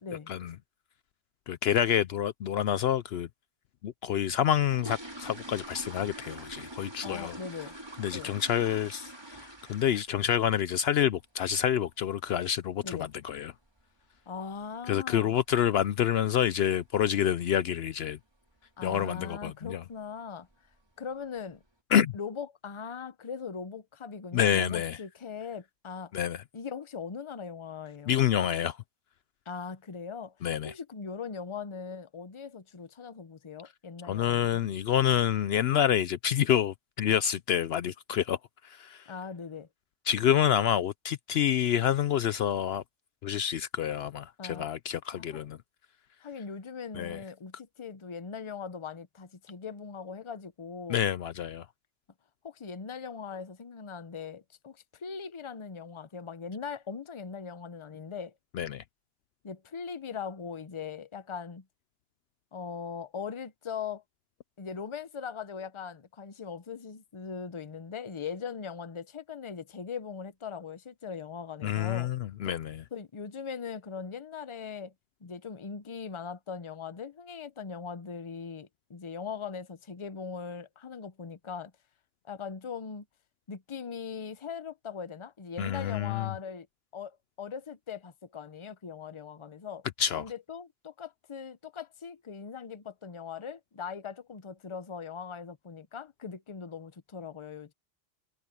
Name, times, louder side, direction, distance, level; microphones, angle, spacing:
voice 1, 1.5-3.3 3.8-7.4 8.0-13.5 14.9-18.2 18.8-19.8 21.9-22.2 24.3-25.0 26.1-26.4 28.1-28.8 30.4-30.7 34.1-38.4 38.6-39.1 40.1-42.8 43.2-45.6 46.9-47.2 50.9-51.7 58.5-58.8 71.6-72.8 85.6-86.3 90.0-90.3, left 10 dB, 70° left, 0.8 m, -28 dB
sound 1, 4.3-10.2 10.5-10.8 11.2-11.3 11.6-11.8 12.1-12.4 12.6-12.7 13.3-13.4 13.7-13.8 14.3-14.6 14.9-15.0 15.4-15.6 15.9-16.0 16.5-16.6 17.2-17.5 17.8-18.1 18.5-18.6 19.0-19.1 19.9-20.0 20.4-20.9 21.4-21.5, right 1 dB, 20° right, 2.7 m, -45 dB
voice 2, 7.0-7.7 8.1-8.3 12.8-13.1 14.3-15.3 18.8-20.5 21.0-21.6 22.1-26.2 26.5-28.2 29.5-34.6 39.1-39.7 44.4-44.7 45.1-45.5 46.2-51.0 52.4-58.3 59.4-61.6 62.5-64.0 64.6-72.1 72.9-74.9 75.2-81.7 82.2-83.1 83.5-86.7 86.9-89.8 90.2-97.7, left 6 dB, 30° left, 0.7 m, -40 dB
omnidirectional pair, 1.2 m